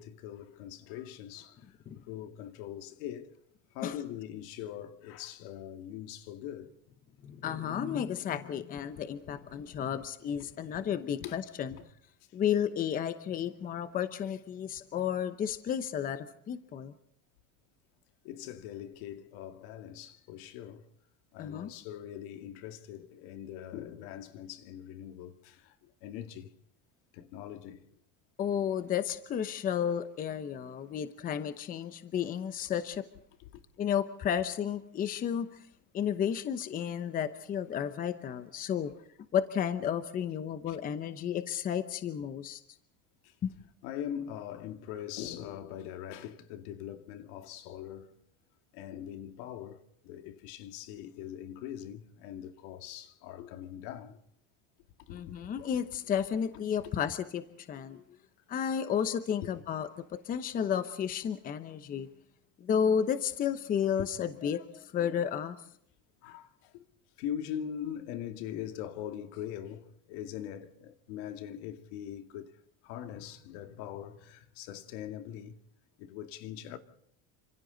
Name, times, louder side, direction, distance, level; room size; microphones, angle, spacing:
voice 1, 0.0-3.4 3.7-6.7 9.7-9.8 11.2-11.4 11.7-11.8 18.2-20.9 21.3-26.5 27.1-27.9 33.4-33.6 40.7-40.8 43.2-43.4 43.8-48.2 48.7-54.2 55.0-55.4 66.2-66.9 67.2-75.6 76.0-76.8, left 10 dB, 70° left, 2.3 m, -42 dB
voice 2, 7.2-11.7 12.3-16.9 21.4-21.7 28.4-33.0 33.8-35.6 35.9-38.9 39.3-42.6 43.4-43.5 55.1-58.0 58.5-62.1 62.6-65.6, left 8 dB, 25° left, 0.9 m, -32 dB
29.5 x 26.5 x 4.0 m
cardioid pair, 175°, 34 cm